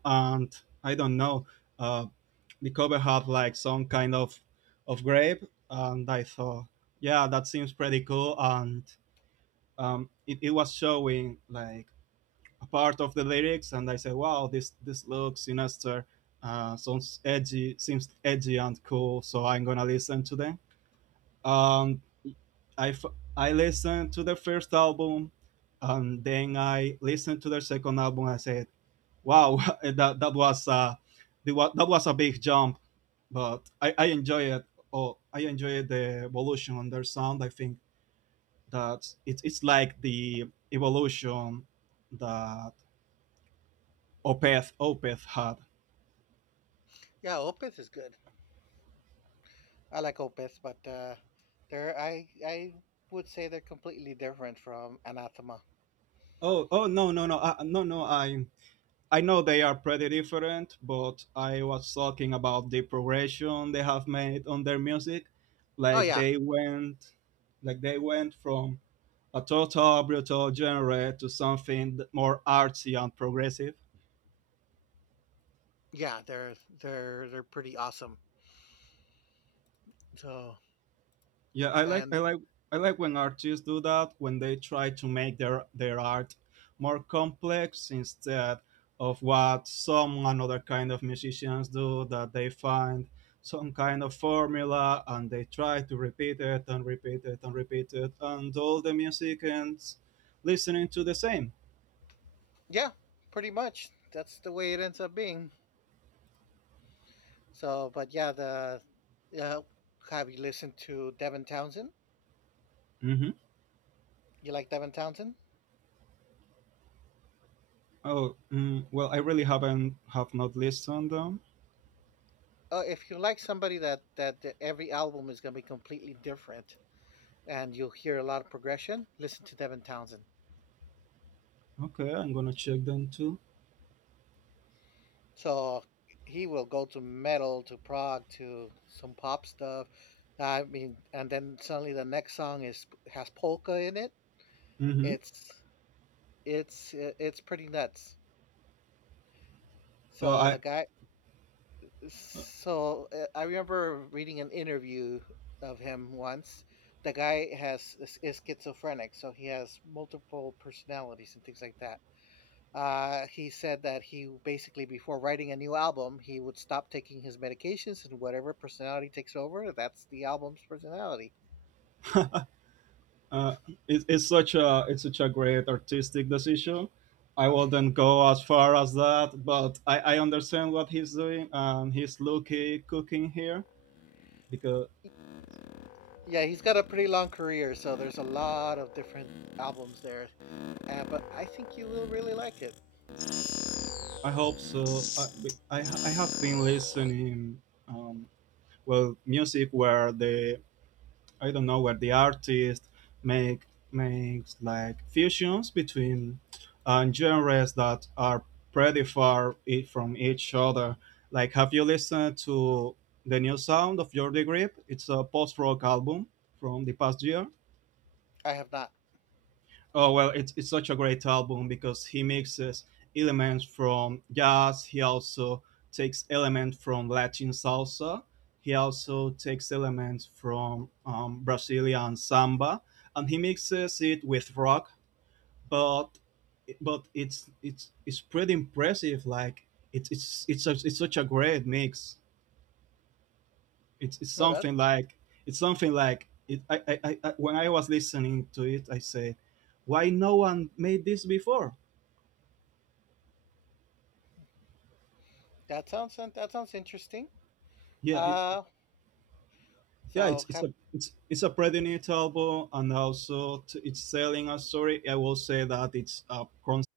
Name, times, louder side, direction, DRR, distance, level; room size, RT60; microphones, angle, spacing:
voice 1, 0.0-1.4 1.8-2.1 2.6-4.4 4.9-5.4 5.7-6.7 7.0-8.8 9.8-11.8 12.7-16.0 16.4-20.6 21.4-22.3 22.8-23.1 23.4-25.3 25.8-28.7 29.2-31.0 31.5-32.8 33.3-34.6 34.9-37.8 38.7-41.6 42.2-42.7 44.2-45.6 56.4-58.5 59.1-65.2 65.8-67.0 67.6-68.8 69.3-73.7 81.5-82.4 82.7-86.3 86.8-88.6 89.0-93.1 93.4-99.9 100.4-101.5 113.0-113.3 118.0-121.4 131.8-133.4 144.8-145.2 150.2-150.6 152.3-152.4 172.0-172.5 173.3-176.9 177.4-183.6 184.5-184.9 194.2-197.6 197.9-198.3 198.9-200.6 201.4-202.8 203.2-203.6 203.9-208.4 208.7-212.9 213.3-216.3 216.6-217.5 219.9-222.8 223.2-225.6 225.9-228.2 228.7-232.8 233.2-234.9 235.7-236.1 236.8-239.5 239.9-242.1 244.0-245.1 245.5-246.2 246.5-249.3 249.9-251.7 258.0-258.4 260.1-266.9, right 14 dB, 35° right, 3.6 m, -29 dB
voice 2, 46.9-48.2 49.5-49.6 49.9-51.2 51.7-52.8 53.1-55.6 65.9-66.3 75.9-78.2 78.5-78.8 80.1-80.6 81.9-82.1 102.7-102.9 103.3-105.5 107.5-108.8 109.3-109.6 110.0-111.9 114.4-115.3 122.7-126.6 127.5-130.2 135.4-135.8 136.3-144.1 145.0-145.6 146.5-148.1 150.1-150.9 152.0-155.2 155.6-156.6 157.0-162.0 162.3-162.4 162.7-171.3 186.3-189.3 189.6-190.6 190.9-192.7 218.4-218.9 244.4-244.7 255.7-257.3 258.1-258.6 260.1-260.6, left 6 dB, 80° left, 4.9 m, -35 dB
sound 1, 184.0-184.4 185.1-187.4 187.7-190.1 190.4-192.8 193.1-197.1, left 18 dB, 40° left, 3.9 m, -40 dB
open air
figure-of-eight pair, 90°, 21 cm